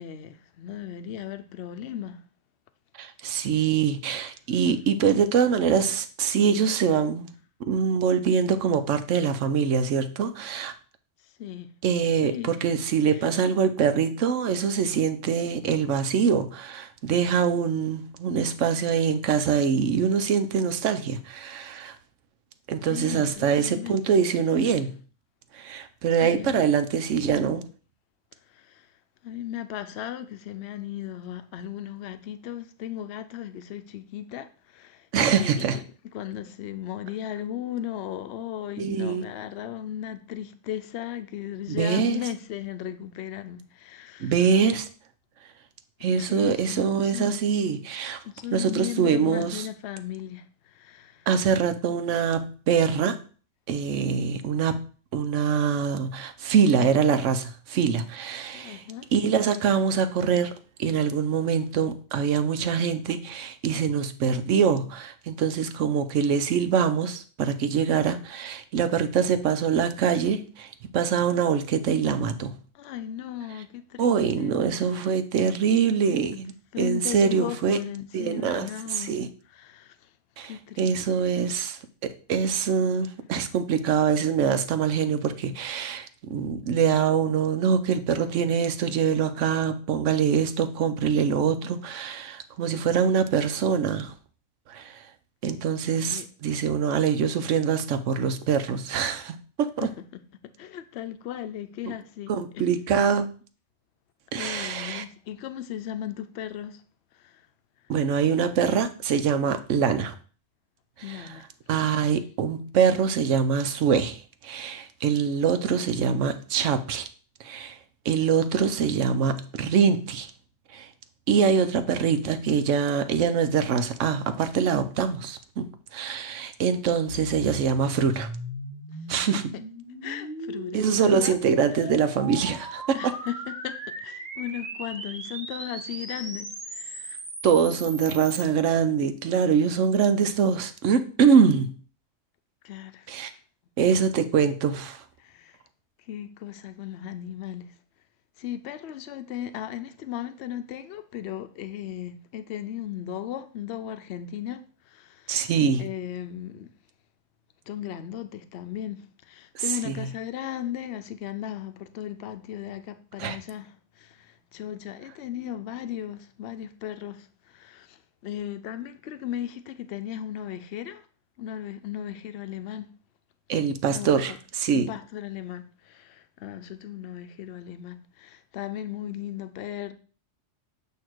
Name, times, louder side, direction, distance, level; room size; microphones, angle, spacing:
voice 1, 0.0-2.2 11.4-11.7 12.2-12.5 13.0-13.2 22.9-24.1 26.2-26.6 28.5-28.9 29.2-35.8 36.1-44.5 46.2-47.4 48.2-51.3 58.5-59.1 72.7-74.5 74.8-75.1 75.9-76.0 76.7-79.2 79.5-80.1 80.4-81.2 96.1-96.3 99.8-102.7 104.3-106.8 107.1-107.4 111.0-111.5 129.5-129.6 130.0-131.4 131.7-131.9 132.9-137.2 142.6-143.4 145.2-145.6 146.1-147.7 148.4-155.4 155.8-156.7 157.7-171.0 171.4-172.9 173.9-174.4 174.7-179.9, left 11 dB, 70° left, 0.8 m, -36 dB
voice 2, 3.0-7.3 7.7-10.7 11.8-22.0 22.7-25.0 25.5-27.7 35.1-35.8 38.8-39.2 41.7-42.2 44.2-44.9 46.0-48.2 48.5-49.6 51.3-53.2 53.7-54.8 55.1-58.8 59.1-60.5 60.8-72.6 74.0-77.8 78.1-79.3 80.4-94.1 94.7-95.0 95.4-99.9 101.9-102.0 102.3-103.3 104.3-105.0 107.9-110.1 111.1-111.3 111.7-117.1 117.4-117.8 118.0-120.3 120.7-120.9 121.3-128.3 129.1-129.6 130.7-133.1 137.4-141.8 143.1-143.3 143.8-145.0 155.3-155.9 159.5-160.1 163.2-163.4 173.5-174.9, right 7 dB, 85° right, 1.0 m, -24 dB
sound 1, 127.1-138.4, right 1 dB, 65° right, 1.7 m, -38 dB
8.4 x 2.8 x 4.5 m
omnidirectional pair, 1.2 m